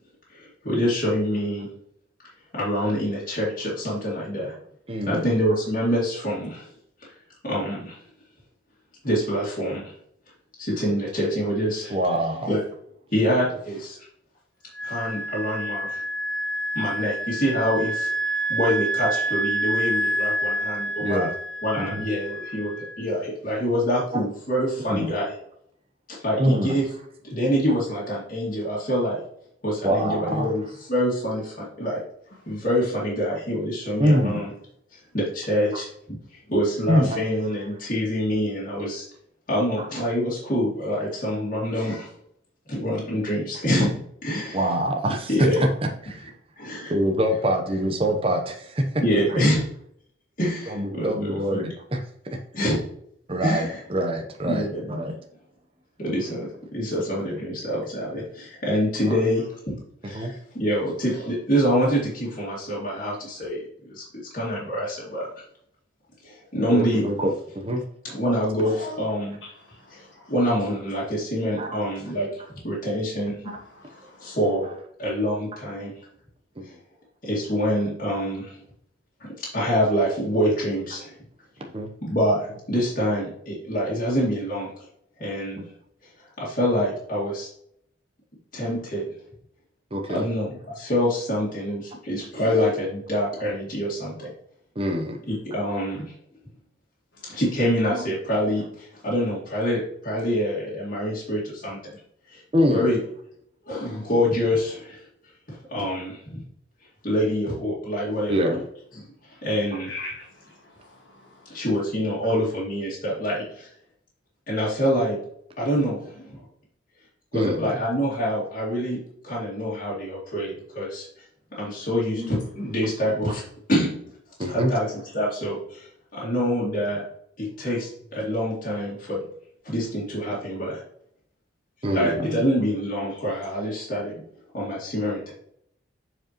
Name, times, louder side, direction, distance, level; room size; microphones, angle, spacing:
voice 1, 0.3-1.7 2.5-4.5 5.0-6.7 7.0-7.1 7.4-8.0 9.0-9.9 10.6-11.9 12.5-12.6 13.1-14.0 14.8-16.0 16.7-18.1 18.5-21.3 21.6-25.3 26.1-26.8 27.3-29.2 29.6-32.0 32.5-34.5 34.9-35.9 36.5-39.0 39.5-42.1 42.7-43.9 44.2-44.7 45.3-45.6 46.6-46.9 49.0-49.7 50.4-51.6 52.5-52.8 53.4-53.8 54.4-54.9 56.0-64.0 64.3-65.3 66.2-67.0 68.0-69.4 69.9-73.3 74.2-74.7 75.0-75.9 76.6-76.7 77.2-78.6 79.2-81.2 82.0-84.9 85.2-85.6 86.4-87.5 88.5-89.0 90.1-94.3 95.3-96.1 97.2-102.0 102.3-102.4 102.7-103.0 103.6-105.0 105.5-106.4 107.0-108.4 109.4-109.9 111.5-113.7 114.5-115.2 115.6-116.4 117.3-119.0 119.2-121.3 121.5-123.4 123.7-123.9 124.4-127.0 127.4-129.2 129.6-130.8 131.9-134.1 134.5-135.3, equal, 45° left, 2.1 m, -26 dB
voice 2, 4.9-5.2 11.9-12.5 21.0-21.3 21.8-22.0 24.1-24.2 24.9-25.1 26.4-26.8 29.8-30.5 34.0-34.5 36.9-37.2 39.8-39.9 44.5-45.7 46.1-46.3 46.9-49.0 50.7-52.0 53.3-55.2 59.1-59.2 60.1-60.3 66.7-67.8 71.6-71.8 76.6-76.7 81.6-81.9 89.9-90.3 94.8-95.2 97.8-98.1 102.5-102.9 108.3-108.6 117.3-117.6 124.4-124.7 131.8-132.4, equal, 30° right, 0.7 m, -24 dB
voice 3, 11.8-12.2 32.4-32.5 69.4-70.3 73.4-74.4 97.1-97.4 109.9-111.6 122.2-122.3 133.1-133.2, left 2 dB, 75° left, 1.4 m, -42 dB
Wind instrument woodwind instrument, 14.7-23.0, right 1 dB, 5° left, 0.4 m, -28 dB
7.5 x 4.8 x 3.0 m
head